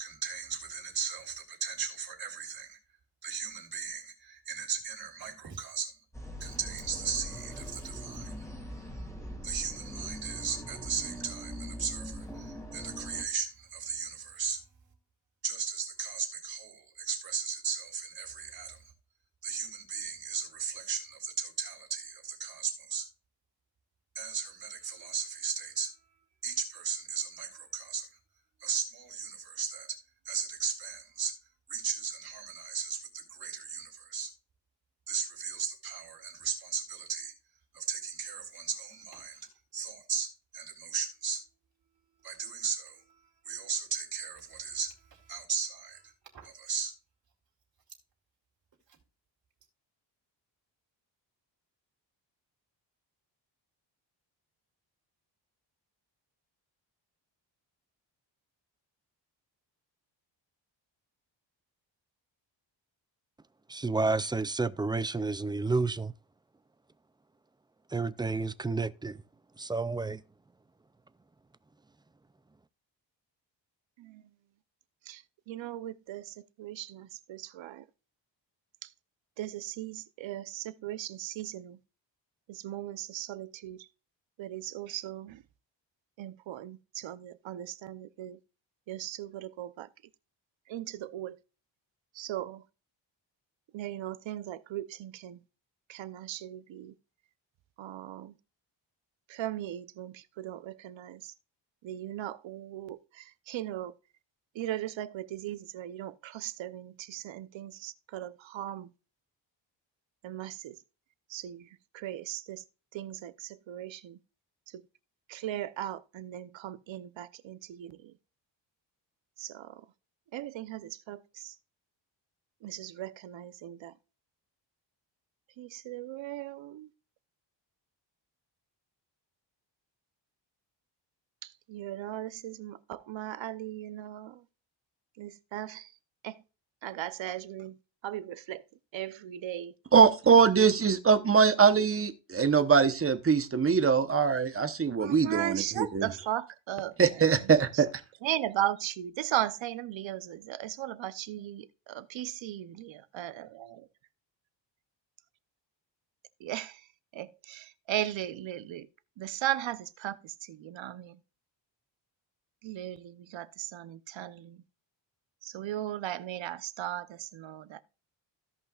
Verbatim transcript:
contains within itself the potential for everything. The human being, in its inner microcosm, contains the seed of the divine. The human mind is, at the same time, an observer and a creation of the universe. Just as the cosmic whole expresses itself in every atom, the human being is a reflection of the totality of the cosmos. As Hermetic philosophy states, each person is a microcosm, a small universe that, as it expands, reaches and harmonizes with the greater universe. This reveals the power and responsibility of taking care of one's own mind, thoughts, and emotions. By doing so, we also take care of what is outside of us. This is why I say separation is an illusion. Everything is connected some way. You know, with the separation aspect, right? There's a season, uh, separation seasonal. There's moments of solitude, but it's also important to under, understand that the, you're still gonna go back into the all. So, you know, things like group thinking can actually be um, permeated when people don't recognize that you're not all, you know, you know, just like with diseases, right? You don't cluster into certain things that's gonna harm the masses. So you create this things like separation to clear out and then come in back into unity. So everything has its purpose. This is recognizing that. Peace to the realm. You know, this is up my alley, you know. This stuff. I got Sag Moon. I'll be reflecting every day. All, all this is up my alley. Ain't nobody said peace to me, though. All right, I see what we doing. Shut the fuck up. It ain't about you. This is what I'm saying. Them Leos, it's all about you. Uh, peace to you, Leo. Uh, yeah. Hey, look, look, look. The sun has its purpose too, you know what I mean? Literally, we got the sun internally. So we all like made out of stardust and all that.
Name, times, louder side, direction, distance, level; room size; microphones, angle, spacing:
voice 1, 0.0-2.8 3.2-6.0 6.4-8.5 9.4-14.6 15.4-18.9 19.4-23.1 24.2-25.9 26.4-28.1 28.6-30.0 30.2-31.3 31.7-34.3 35.1-37.3 37.7-41.4 42.2-43.0 43.5-46.9, right 6 dB, 50° right, 3.6 m, -36 dB
sound 1, 6.1-13.2, equal, 5° left, 2.5 m, -42 dB
voice 2, 63.7-66.1 67.9-69.2 69.6-70.2, right 3 dB, 10° right, 0.3 m, -30 dB
voice 3, 75.1-77.9 78.8-78.9 79.4-81.8 82.5-83.9 84.4-85.4 86.2-88.4 88.9-89.9 90.7-91.4 92.1-92.6 93.7-95.4 95.9-96.9 97.8-98.3 99.3-101.3 101.8-103.9 104.5-108.9 110.2-110.8 111.3-111.7 111.9-112.6 112.9-114.2 114.7-114.8 115.3-118.1 119.4-119.8 120.3-121.6 122.6-123.9 125.6-126.9 131.4-134.4 135.2-135.9 136.2-136.4 136.8-137.8 138.0-138.6 138.9-139.7 145.0-147.8 148.2-151.7 151.9-153.8 156.4-156.8 157.1-158.9 159.2-161.2 162.6-164.6 165.4-167.8, right 13 dB, 75° right, 0.9 m, -37 dB
voice 4, 139.9-146.1 147.0-147.9, right 6 dB, 30° right, 1.0 m, -22 dB
16.5 x 5.6 x 2.4 m
cardioid pair, 130°, 46 cm